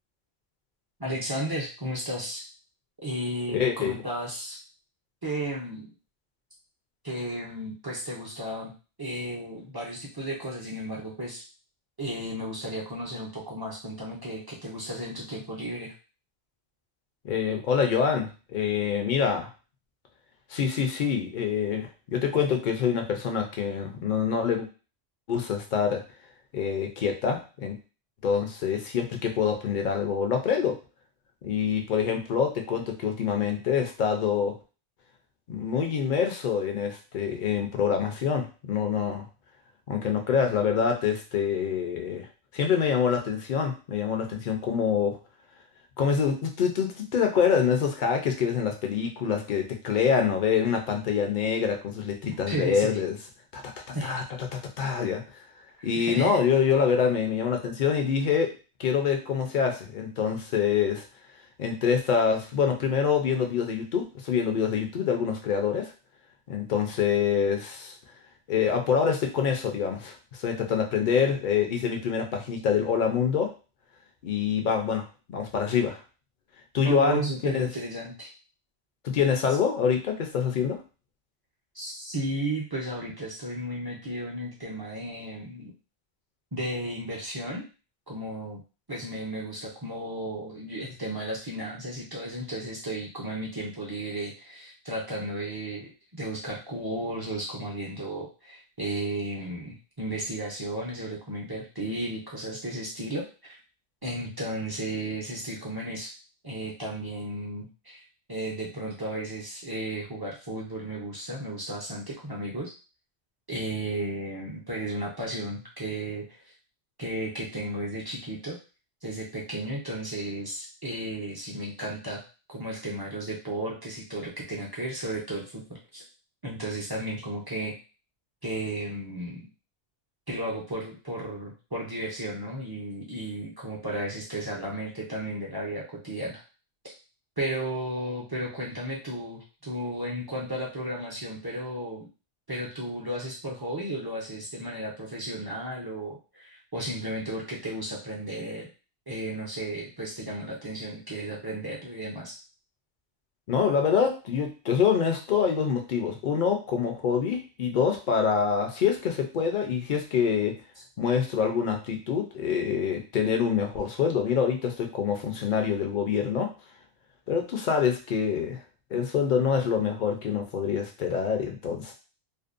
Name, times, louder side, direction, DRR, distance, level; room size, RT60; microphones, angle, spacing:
voice 1, 1.0-2.4 3.0-4.6 5.2-5.9 7.0-8.7 9.0-11.4 12.0-15.9 52.5-53.0 53.9-54.1 55.8-56.3 76.8-78.3 81.7-85.7 86.5-87.6 88.1-88.6 88.9-103.6 104.0-106.1 106.4-108.0 108.3-112.7 113.5-116.4 117.0-118.6 119.0-122.2 122.5-125.6 125.9-126.0 126.4-127.8 128.4-129.5 130.3-136.4 137.4-142.1 142.5-148.7 149.1-152.4, right 1 dB, 30° right, -4 dB, 0.4 m, -34 dB
voice 2, 3.5-4.0 17.2-19.5 20.5-24.7 25.3-26.0 26.5-27.8 28.2-30.8 31.4-34.6 35.5-39.3 39.9-42.3 42.5-45.2 46.0-53.2 53.5-53.7 54.0-54.2 54.5-55.2 55.8-58.5 58.8-61.0 61.6-65.9 66.5-67.9 68.5-70.1 70.4-73.5 74.2-76.0 76.7-77.7 79.0-80.8 153.5-160.6 161.0-166.5 167.3-168.6 168.9-171.9, left 7 dB, 55° left, 4 dB, 0.6 m, -26 dB
2.6 x 2.0 x 2.5 m, 0.33 s
omnidirectional pair, 1.1 m